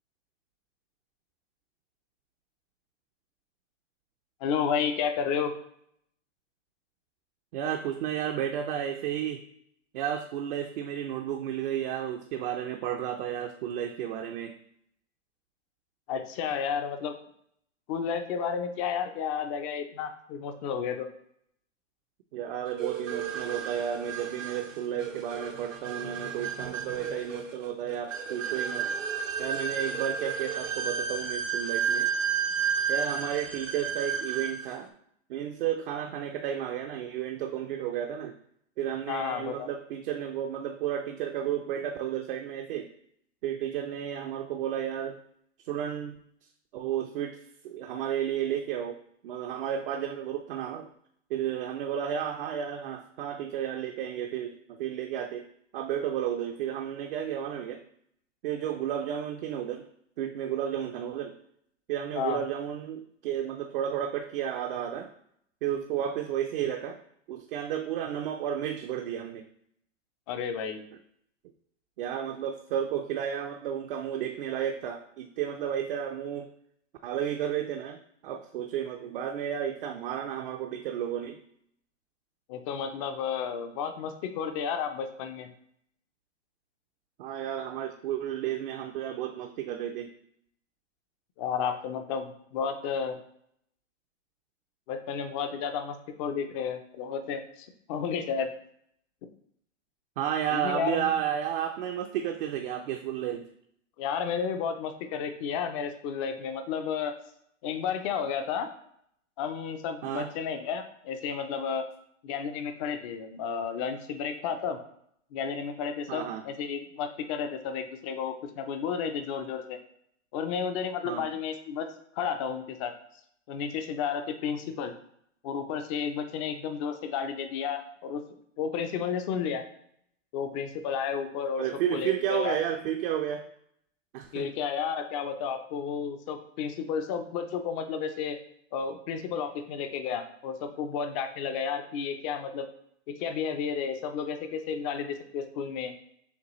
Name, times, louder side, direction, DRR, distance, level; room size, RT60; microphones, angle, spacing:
voice 1, 4.4-5.5 16.1-17.1 17.9-21.1 39.1-39.7 62.2-62.4 70.3-70.8 82.5-85.5 91.4-93.2 94.9-98.5 100.5-101.1 104.0-107.1 107.6-108.7 109.4-111.8 112.2-114.8 115.3-119.8 120.3-121.9 122.1-122.9 123.5-124.9 125.4-128.2 128.6-129.6 130.3-131.6 131.9-132.6 134.3-138.4 138.7-142.7 143.1-145.9, left 7 dB, 30° left, 8 dB, 0.4 m, -32 dB
voice 2, 7.5-9.4 9.9-14.6 22.3-29.0 29.4-32.1 32.9-34.9 35.3-38.4 38.8-42.9 43.4-45.2 45.6-46.2 46.7-47.4 47.6-49.0 49.2-50.9 51.3-55.5 55.7-57.8 58.4-59.9 60.2-61.3 61.9-65.1 65.6-67.0 67.3-69.5 72.0-76.5 77.0-81.4 87.2-90.1 100.2-103.5 110.0-110.3 116.1-116.4 121.0-121.2 131.6-133.5 134.1-134.5, right 10 dB, 45° right, 5 dB, 0.4 m, -32 dB
sound 1, 22.8-34.7, right 7 dB, 90° right, 0.9 m, -32 dB
6.7 x 2.3 x 3.0 m, 0.70 s
hypercardioid pair, 125°, 38 cm